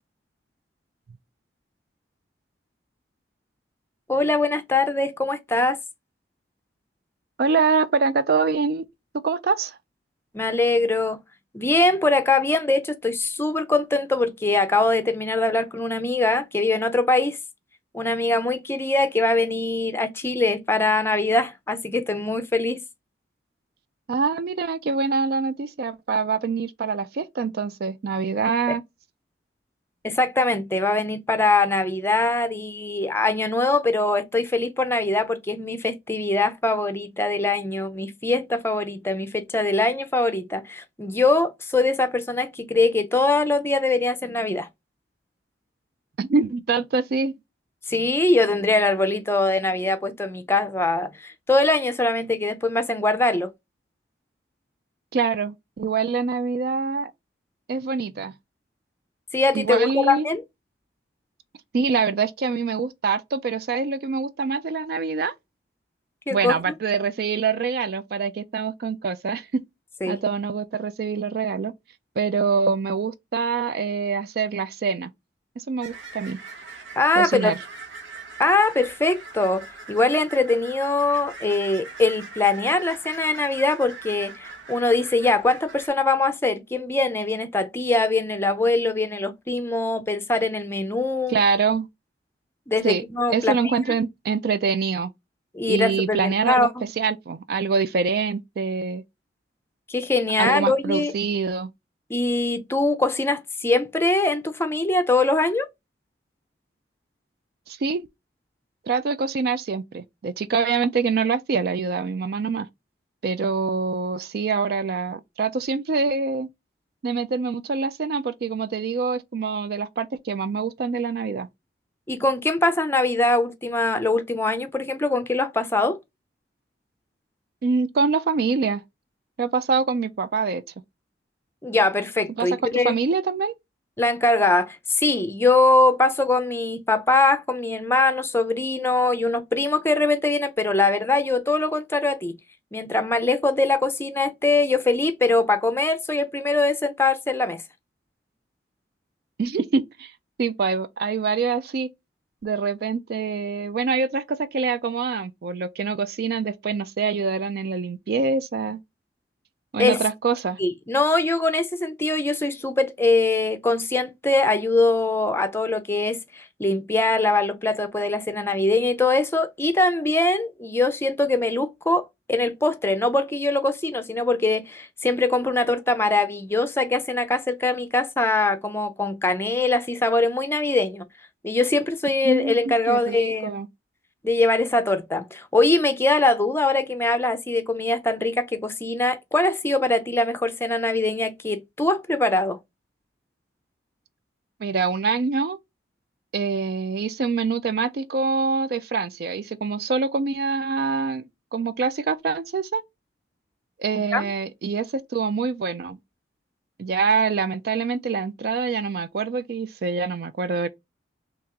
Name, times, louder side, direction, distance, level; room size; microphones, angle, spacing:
voice 1, 4.1-5.8 10.3-11.2 11.5-17.4 17.9-22.8 30.0-44.7 47.9-53.5 59.3-60.4 66.3-66.6 70.0-70.2 77.0-77.5 78.4-79.6 79.9-91.4 92.7-93.7 95.5-96.8 99.9-101.1 102.1-105.7 122.1-126.0 131.6-133.0 134.0-142.3 142.7-147.6 159.8-160.0 160.6-181.0 181.4-183.6 184.2-192.6 204.1-204.2, left 2 dB, 15° left, 0.5 m, -22 dB
voice 2, 7.4-8.9 9.2-9.8 24.1-28.8 46.2-47.4 55.1-57.1 57.7-58.3 59.5-60.3 61.7-65.3 66.3-69.6 70.1-71.7 72.2-75.1 75.6-76.4 77.2-77.6 91.3-91.9 92.8-93.0 93.3-95.1 95.7-99.0 100.4-101.7 107.7-108.1 108.9-112.7 113.2-116.5 117.0-121.5 127.6-128.8 129.4-130.6 132.4-132.5 132.8-133.5 149.4-150.1 150.4-151.9 152.4-158.8 159.7-160.6 182.2-183.7 194.6-195.6 196.3-201.2 201.5-202.8 203.8-206.0 206.8-210.7, right 5 dB, 55° right, 0.4 m, -25 dB
sound 1, 75.8-85.9, right 4 dB, 90° right, 0.9 m, -41 dB
3.5 x 2.8 x 2.8 m
head